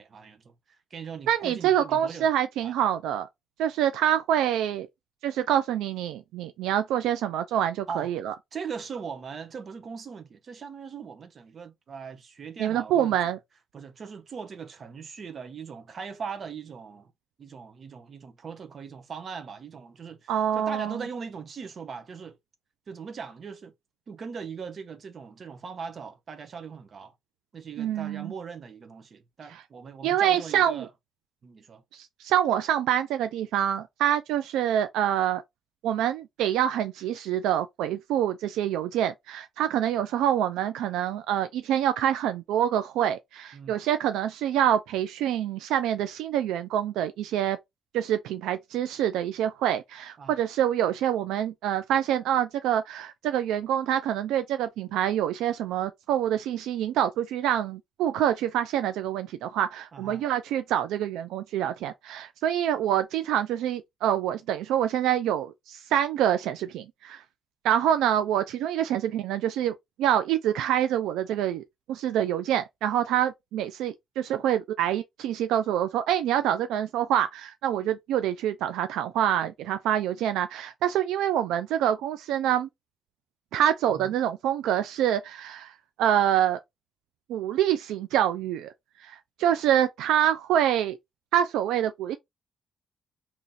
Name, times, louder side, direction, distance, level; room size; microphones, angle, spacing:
voice 1, 0.0-2.3 2.6-2.7 7.9-8.1 8.5-13.2 13.7-17.1 17.4-22.4 22.9-23.7 24.1-27.1 27.5-30.9 31.4-31.8 43.5-43.8 50.2-50.4 59.9-60.2 83.9-84.1, right 6 dB, 50° right, 0.9 m, -40 dB
voice 2, 1.3-3.3 3.6-4.9 5.2-8.3 12.6-13.4 20.3-21.0 27.8-28.3 29.5-29.6 30.0-30.9 31.9-35.4 35.8-47.6 47.9-67.2 67.6-82.7 83.5-85.7 86.0-86.6 87.3-88.7 89.0-91.0 91.3-92.2, right 10 dB, 90° right, 0.3 m, -26 dB
3.0 x 2.8 x 3.8 m
cardioid pair, 90°, 0 cm